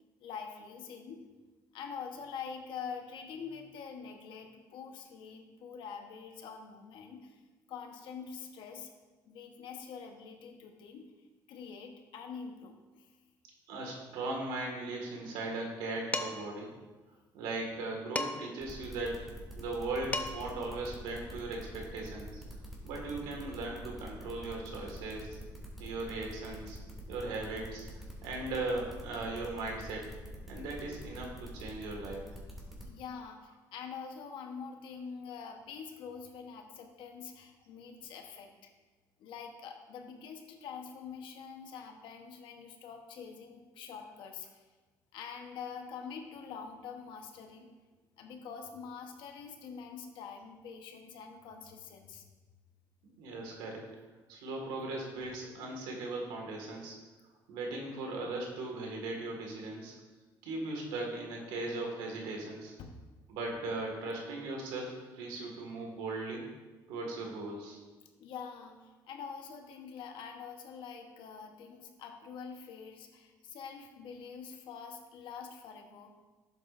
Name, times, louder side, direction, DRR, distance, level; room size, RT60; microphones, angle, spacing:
voice 1, 0.2-1.2 1.7-7.4 7.7-8.9 9.2-11.1 11.5-13.1 32.8-38.5 39.2-44.6 45.1-47.8 48.2-52.2 62.8-62.9 68.2-76.1, left 6 dB, 75° left, 4 dB, 1.2 m, -45 dB
voice 2, 13.7-16.7 17.3-19.2 19.6-22.4 22.8-25.4 25.8-26.8 27.1-27.9 28.2-30.1 30.5-32.2 53.2-53.8 54.3-57.0 57.5-60.0 60.4-62.7 63.3-66.4 66.9-67.8, right 2 dB, 90° right, 0 dB, 1.9 m, -38 dB
Dishes pots and pans, 16.1-16.6 18.2-18.6 19.8-19.9 20.1-20.6, left 2 dB, 15° left, 0.7 m, -35 dB
sound 1, 18.6-32.8, equal, ahead, 2.6 m, -46 dB
11.0 x 7.5 x 2.6 m, 1.3 s
cardioid pair, 90°, 8 cm